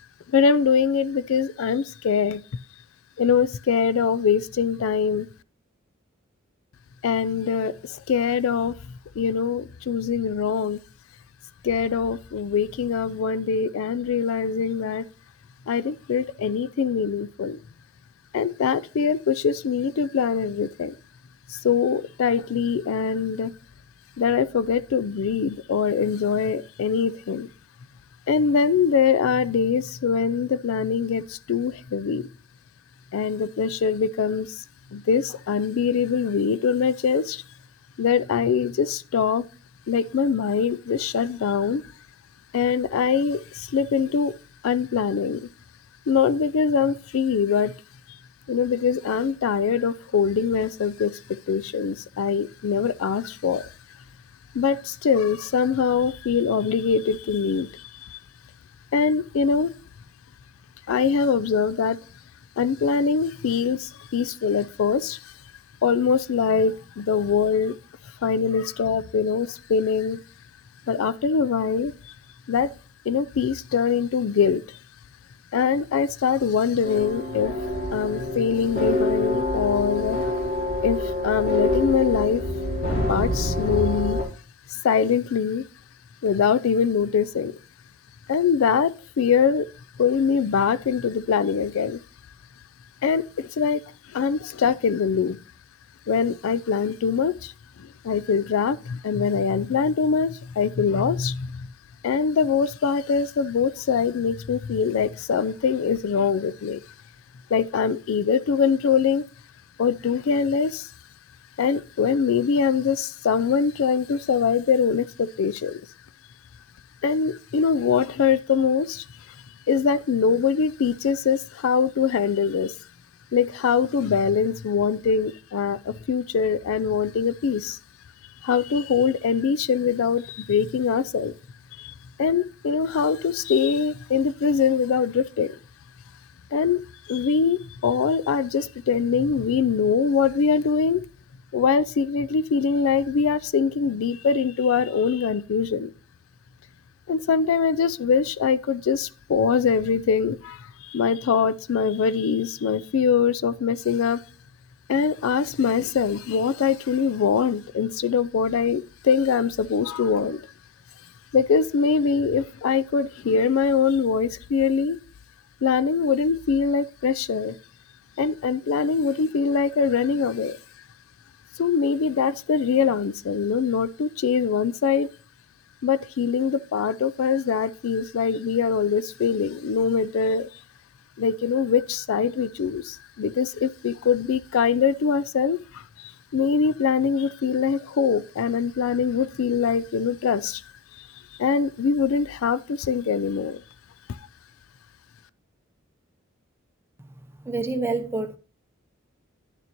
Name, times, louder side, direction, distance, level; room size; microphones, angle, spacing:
voice 1, 0.3-2.4 3.2-5.3 7.0-8.8 9.2-10.8 11.6-15.1 15.7-17.6 18.3-20.9 21.5-23.5 24.2-27.5 28.3-32.3 33.1-34.6 34.9-37.4 38.0-39.5 39.9-41.9 42.5-44.3 44.6-45.5 46.1-47.7 48.5-53.7 54.5-58.2 58.9-59.7 60.9-62.0 62.6-65.3 65.8-67.8 68.2-70.2 70.9-72.1 72.5-72.7 73.1-74.8 75.5-77.5 77.9-80.2 80.8-82.4 83.1-84.2 84.7-85.7 86.2-87.5 88.3-89.7 90.0-92.0 93.0-93.8 94.1-95.4 96.1-97.5 97.8-101.7 102.0-106.8 107.5-109.2 109.8-110.9 111.6-115.8 117.0-119.3 119.7-122.7 123.3-127.8 128.4-131.3 131.8-135.6 136.5-141.0 141.5-145.9 147.1-154.2 154.9-160.4 161.3-165.0 165.6-167.6 168.2-170.6 171.6-175.1 175.8-180.6 181.2-190.6 191.0-191.1 191.4-193.6, left 6 dB, 75° left, 0.4 m, -23 dB
sound 1, 76.8-84.2, left 1 dB, 45° left, 3.2 m, -26 dB
voice 2, 197.4-198.4, right 3 dB, 10° right, 0.6 m, -27 dB
10.5 x 6.8 x 2.9 m
head